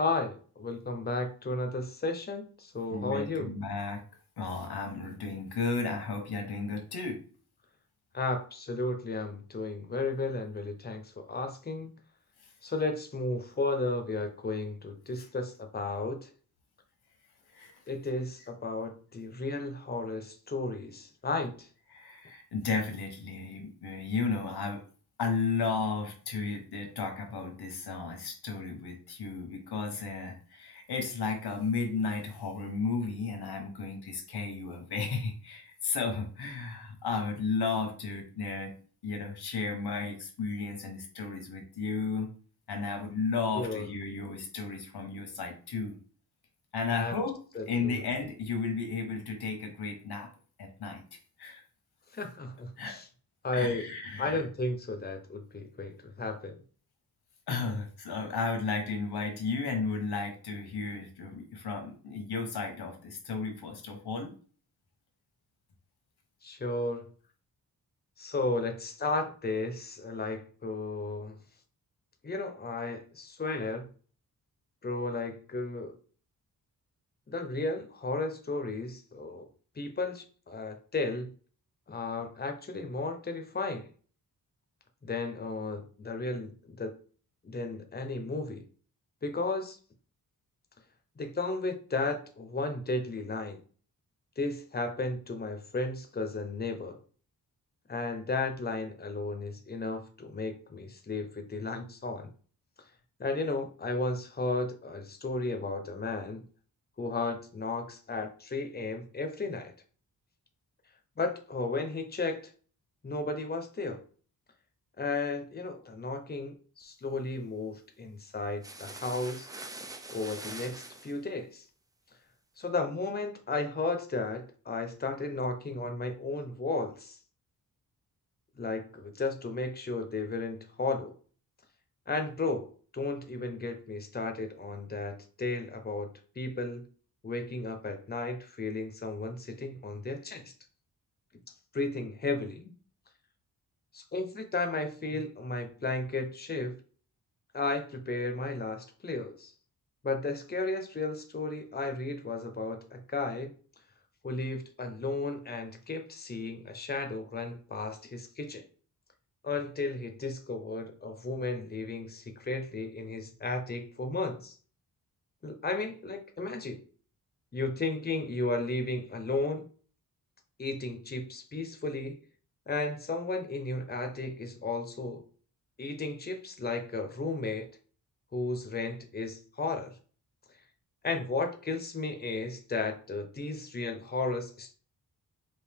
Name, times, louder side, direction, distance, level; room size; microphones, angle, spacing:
voice 1, 0.0-3.5 8.1-11.9 12.6-16.3 17.9-21.7 43.5-43.9 46.9-47.2 47.5-48.0 52.1-53.0 53.4-53.9 54.2-56.6 66.4-67.1 68.2-71.4 72.2-73.9 74.8-75.9 77.3-79.5 79.8-81.3 81.9-83.9 85.0-87.0 87.4-88.6 89.2-89.8 91.2-93.6 94.4-97.0 97.9-102.3 103.2-106.4 107.0-109.7 111.2-112.5 113.0-114.0 115.0-119.5 120.1-121.6 122.6-127.2 128.6-131.1 132.1-136.9 137.2-140.5 141.7-142.7 143.9-146.8 147.5-149.5 150.0-153.5 154.2-158.6 159.4-164.6 165.4-166.8 167.5-169.6 170.6-172.2 172.7-175.2 175.8-177.7 178.3-179.9 181.0-184.7, left 3 dB, 25° left, 0.7 m, -34 dB
voice 2, 2.9-4.0 4.4-7.2 17.5-17.7 21.9-24.8 25.2-38.7 39.0-42.3 42.7-46.0 46.7-47.4 47.7-50.3 50.6-51.0 51.4-51.6 52.8-53.0 53.5-54.4 57.5-64.3, left 4 dB, 90° left, 1.2 m, -34 dB
sound 1, 118.6-121.2, right 2 dB, 10° right, 0.3 m, -44 dB
4.6 x 2.5 x 3.5 m
wide cardioid pair, 135°, 38 cm